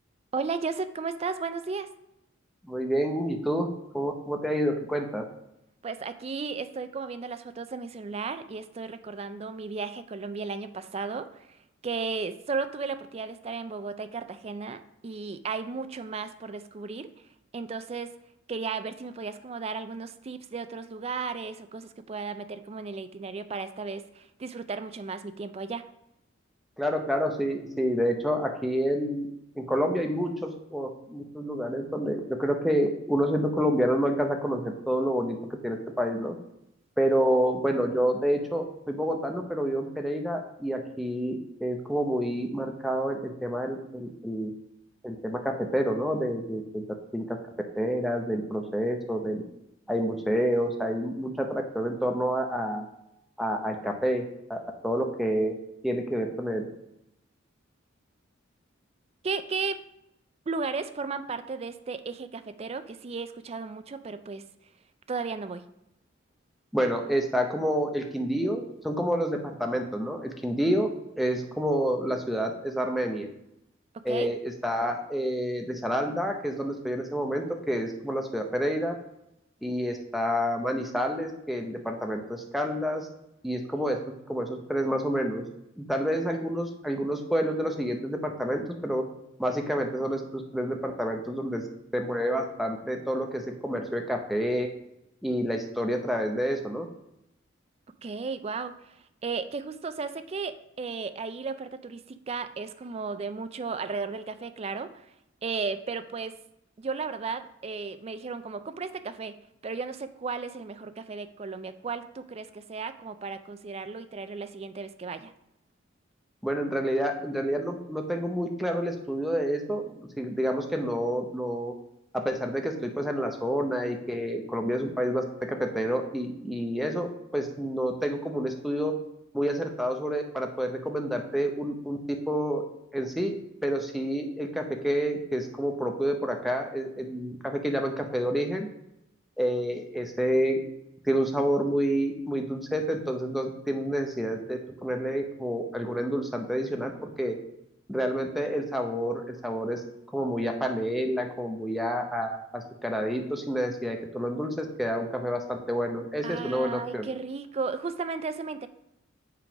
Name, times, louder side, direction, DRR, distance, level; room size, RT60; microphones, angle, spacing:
voice 1, 0.3-1.9 5.8-17.1 17.5-18.1 18.5-25.8 59.2-59.8 60.5-64.4 65.1-65.6 74.1-74.3 98.0-105.1 105.4-106.3 106.8-109.3 109.6-115.3 156.2-158.7, right 4 dB, 30° right, 11 dB, 0.3 m, -34 dB
voice 2, 2.6-3.7 3.9-5.2 26.8-29.3 29.5-36.4 37.0-44.5 45.0-46.8 47.1-47.4 47.7-49.4 49.9-52.8 53.4-54.2 54.5-55.5 55.8-56.6 66.7-70.9 71.2-73.3 74.0-78.9 79.6-83.1 83.4-85.5 85.8-89.0 89.4-91.6 91.9-94.7 95.2-96.9 116.4-121.7 122.1-128.9 129.3-132.6 132.9-133.4 133.6-138.7 139.4-140.6 141.0-147.4 147.9-149.8 150.1-157.1, equal, ahead, 3 dB, 0.7 m, -28 dB
7.4 x 3.8 x 5.0 m, 0.83 s
head